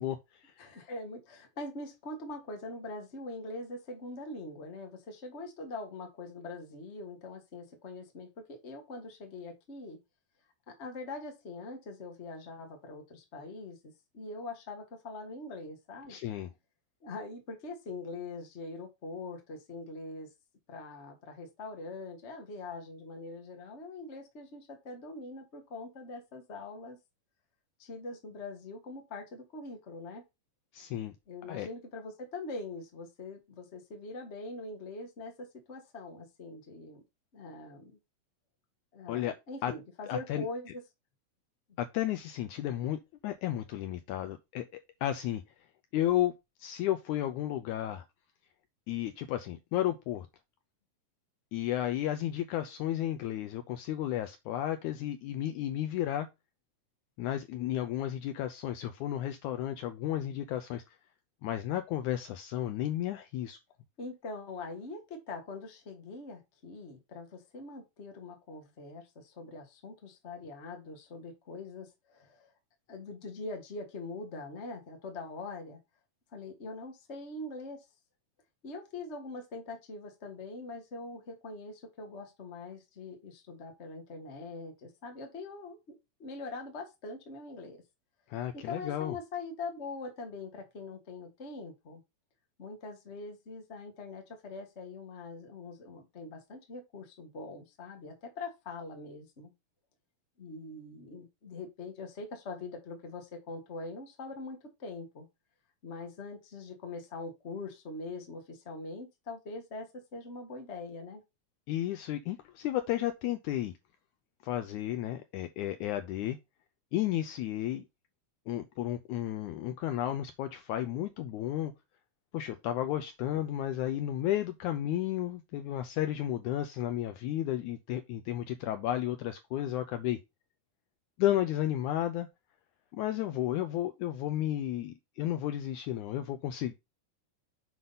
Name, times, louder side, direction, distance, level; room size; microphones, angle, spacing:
voice 1, 0.0-0.5 16.1-16.5 30.7-31.1 31.5-31.7 39.1-39.3 39.6-39.7 40.1-40.5 41.8-45.4 45.9-46.3 46.6-48.0 48.9-50.3 51.5-56.3 57.2-60.8 61.4-63.6 88.3-89.2 111.7-113.7 114.4-116.4 116.9-117.8 118.5-121.7 122.3-130.2 131.2-132.3 132.9-136.7, left 12 dB, 85° left, 1.7 m, -33 dB
voice 2, 0.6-10.0 10.7-16.2 17.0-20.3 20.7-27.0 27.8-30.2 31.3-37.0 37.3-38.0 38.9-40.8 64.0-72.5 72.9-75.8 76.3-77.9 78.6-87.8 88.5-92.0 92.6-99.5 100.4-105.3 105.8-111.2, left 3 dB, 65° left, 0.6 m, -43 dB
7.7 x 5.4 x 3.9 m
omnidirectional pair, 4.1 m